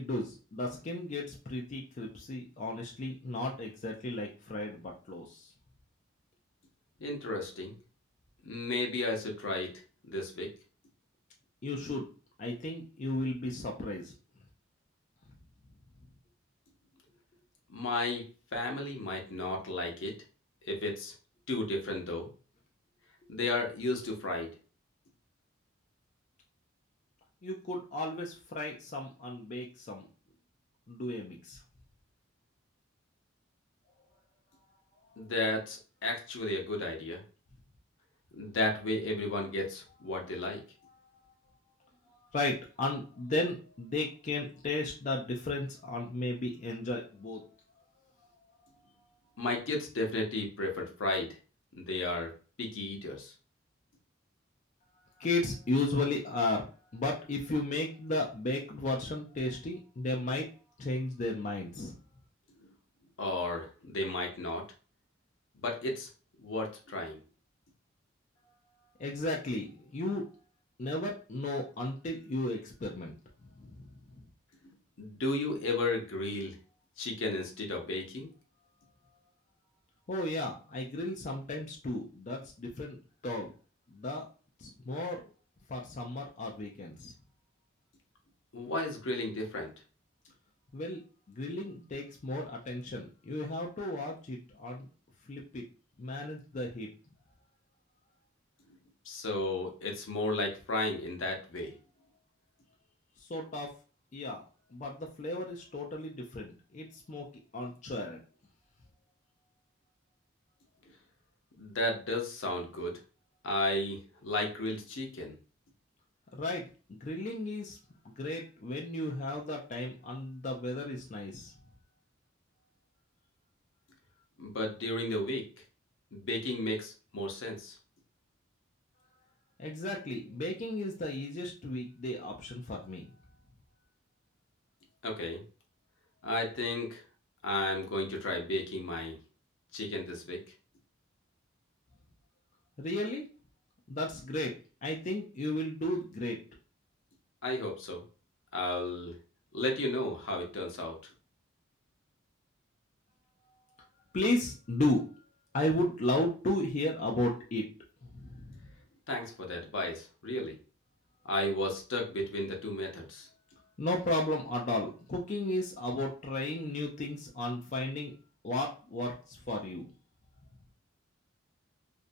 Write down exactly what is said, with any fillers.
It does. The skin gets pretty crispy, honestly, not exactly like fried buttlows. Interesting. Maybe I should try it this week. You should. I think you will be surprised. My family might not like it if it's too different though. They are used to fried. You could always fry some and bake some. Do a mix. That's actually a good idea. That way everyone gets what they like. Right, and then they can taste the difference and maybe enjoy both. My kids definitely prefer fried. They are picky eaters. Kids usually are, but if you make the baked version tasty, they might change their minds. Or they might not, but it's worth trying. Exactly. You never know until you experiment. Do you ever grill chicken instead of baking? Oh yeah, I grill sometimes too. That's different though. That's more for summer or weekends. Why is grilling different? Well, grilling takes more attention. You have to watch it and flip it, manage the heat. So it's more like frying in that way. Sort of, yeah, but the flavor is totally different. It's smoky and charred. That does sound good. I like grilled chicken. Right, grilling is great when you have the time and the weather is nice. But during the week, baking makes more sense. Exactly, baking is the easiest weekday option for me. Okay, I think I'm going to try baking my chicken this week. Really? That's great. I think you will do great. I hope so. I'll let you know how it turns out. Please do. I would love to hear about it. Thanks for the advice, really. I was stuck between the two methods. No problem at all. Cooking is about trying new things and finding what works for you.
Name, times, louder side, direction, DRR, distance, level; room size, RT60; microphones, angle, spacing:
voice 1, 0.0-5.5 11.6-12.1 12.4-14.1 27.4-30.1 30.9-31.6 42.3-47.5 55.2-56.6 56.9-60.5 60.8-62.0 69.0-70.2 70.8-73.1 73.5-74.2 80.1-83.0 83.2-83.5 83.9-84.2 84.6-85.3 85.7-87.1 90.7-91.0 91.3-94.9 95.3-95.6 96.0-96.9 103.2-103.7 104.1-104.4 104.7-107.3 107.5-108.2 116.3-117.8 118.0-121.5 129.6-133.0 142.8-143.2 143.9-144.5 144.8-146.4 154.1-155.1 155.5-157.7 158.0-158.7 163.8-168.1 168.4-169.9, left 2 dB, 40° left, 0 dB, 0.4 m, -34 dB
voice 2, 7.0-7.7 8.4-9.7 10.1-10.5 17.7-18.2 18.5-20.1 20.7-21.1 21.5-22.3 23.3-24.5 35.2-37.2 38.3-40.6 49.4-51.4 51.8-52.3 52.6-53.3 63.2-64.6 65.6-66.1 66.4-67.2 75.0-76.6 77.0-78.3 88.5-89.7 99.1-101.7 111.6-113.0 113.4-115.3 124.4-125.4 126.1-127.8 135.0-135.4 136.2-137.0 137.4-139.2 139.7-140.4 147.4-148.0 148.5-149.1 149.5-151.0 159.1-160.6 161.2-163.3, left 2 dB, 80° left, 2 dB, 0.7 m, -33 dB
2.6 x 2.1 x 2.6 m, 0.36 s
head